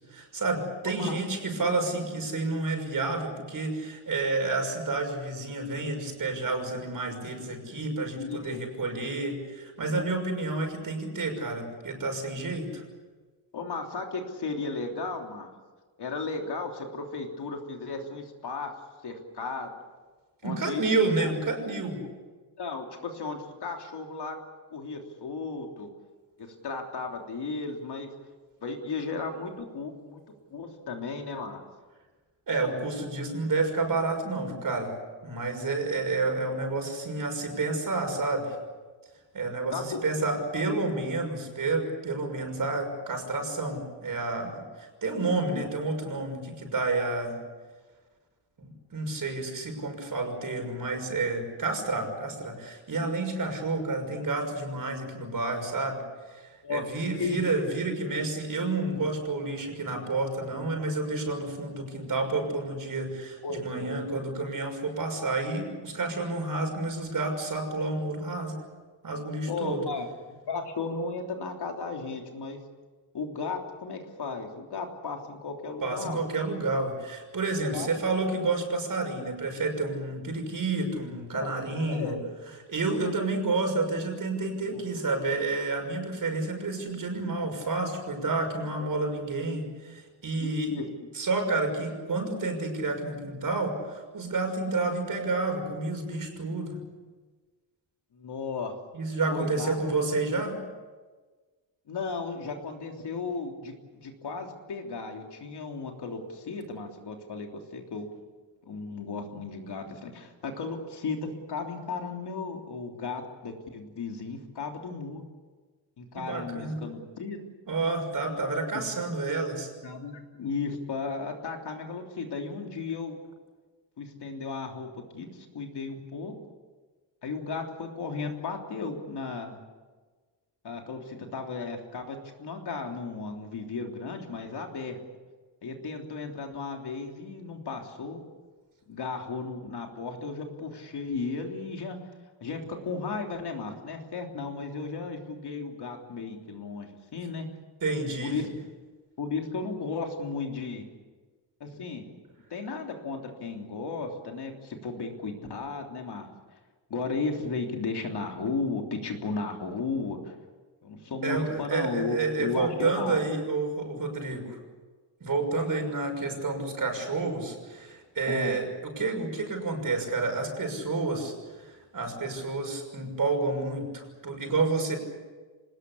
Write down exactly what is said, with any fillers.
Sabe, tem gente que fala assim que isso aí não é viável porque é, a cidade vizinha vem a despejar os animais deles aqui para a gente poder recolher. Mas na minha opinião é que tem que ter, cara, porque tá sem jeito. Ô, Márcio, sabe o que que seria legal, Márcio? Era legal se a prefeitura fizesse um espaço cercado, Um onde canil, né? Um canil. Não, tipo assim, onde os cachorros lá corriam solto, eles tratavam deles, mas vai- ia gerar muito, cu- muito custo também, né, Márcio? É, o custo disso não deve ficar barato não, viu, cara. Mas é, é, é é um negócio assim a se pensar, sabe? É um negócio a se Sabe, pensar, pelo menos, pelo, pelo menos a castração. É a, tem um nome, né? Tem um outro nome que, que dá, é a, não sei, eu esqueci como que fala o termo, mas é castrar, castrar. E além de cachorro, cara, tem gato demais aqui no bairro, sabe? É, ó, vi- vira, vira que mexe. Eu não gosto de pôr o lixo aqui na porta, não, é, mas eu deixo lá no fundo do quintal para eu pôr no dia de manhã, quando o caminhão for passar. Aí os cachorros não rasgam, mas os gatos sabem pular o muro, rasga, rasga o lixo ô, todo. Márcio, o cachorro não entra na casa da gente, mas o gato, como é que faz? O gato passa em qualquer Passa em lugar, ué. qualquer lugar. Ué. Por exemplo, você Tá? falou que gosta de passarinho, né? Prefere ter um periquito, um canarinho. É, Eu, eu também gosto, eu até já tentei ter aqui, sabe? É, é- a minha preferência é para esse tipo de animal, fácil de cuidar, que não amola ninguém. E isso. só, cara, que quando eu tentei criar aqui no quintal, os gatos entravam e pegavam, comiam os bichos tudo. Nossa, Isso já o aconteceu com gato. vocês já? Não, já aconteceu de, de quase pegar. Eu tinha uma calopsita, mas igual eu te falei com você, que eu, eu não gosto muito de gato. Esse trem. A calopsita ficava encarando meu, o gato daqui vizinho, ficava do muro, Que encarando minhas bacana. calopsitas. Ó, tá, tava era caçando elas. Tava isso, para atacar minha calopsita. Aí um dia eu fui estender uma roupa aqui, descuidei um pouco. Aí o gato foi correndo, bateu na. A calopsita tava, eh, ficava tipo numa, ga- num, um viveiro grande, mas aberto. Aí ele tentou entrar de uma vez e não passou, garrou no- na porta, eu já puxei ele e já. A gente fica com raiva, né, Márcio? Não é certo não, mas eu já joguei o gato meio que longe, assim, né? Por isso, Entendi. por isso que eu não gosto muito de. Assim, não tem nada contra quem gosta, né? Se for bem cuidado, né, Márcio? Agora esses aí que deixa na rua, pitbull na rua, eu não sou É, muito fã, é, não. Eu, é, é, é, eu acho voltando errado. aí, ô, ô, Rodrigo, voltando aí na questão dos cachorros, Ah, é, o que, o que que acontece, cara? As pessoas, as pessoas empolgam muito, por- igual você.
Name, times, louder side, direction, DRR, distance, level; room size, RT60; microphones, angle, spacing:
voice 1, 0.1-12.8 20.4-22.0 32.5-34.9 35.2-38.6 39.3-47.4 48.6-56.0 56.3-68.6 69.0-69.8 75.8-82.1 82.7-90.8 91.1-96.8 98.9-100.6 116.1-116.8 117.7-119.7 147.8-148.4 161.2-164.6 165.2-175.0, right 3 dB, 50° right, 4 dB, 6.1 m, -30 dB
voice 2, 0.8-1.2 8.1-8.6 13.5-15.5 16.0-18.7 19.0-19.7 20.4-20.8 21.2-21.3 22.6-24.4 24.7-25.9 26.4-28.1 28.6-30.2 30.5-31.6 39.7-40.0 45.5-45.6 56.6-57.4 63.4-64.0 69.5-70.1 70.5-72.6 73.1-76.3 77.7-77.9 81.3-81.5 81.9-82.2 82.9-83.1 84.7-84.8 88.8-88.9 90.4-90.8 98.1-98.7 99.3-99.9 101.9-103.7 104.0-107.5 107.7-108.1 108.6-115.2 116.0-117.4 118.7-118.9 119.8-123.2 124.0-124.9 125.1-126.3 127.2-129.6 130.6-135.0 135.6-138.2 138.9-142.0 142.4-147.5 148.2-148.5 149.2-150.8 151.6-152.1 152.5-156.3 156.9-160.4 160.8-163.2 168.3-168.6, left 4 dB, 65° left, 2 dB, 3.3 m, -35 dB
26.5 x 19.5 x 8.5 m, 1.4 s
wide cardioid pair, 145°, 44 cm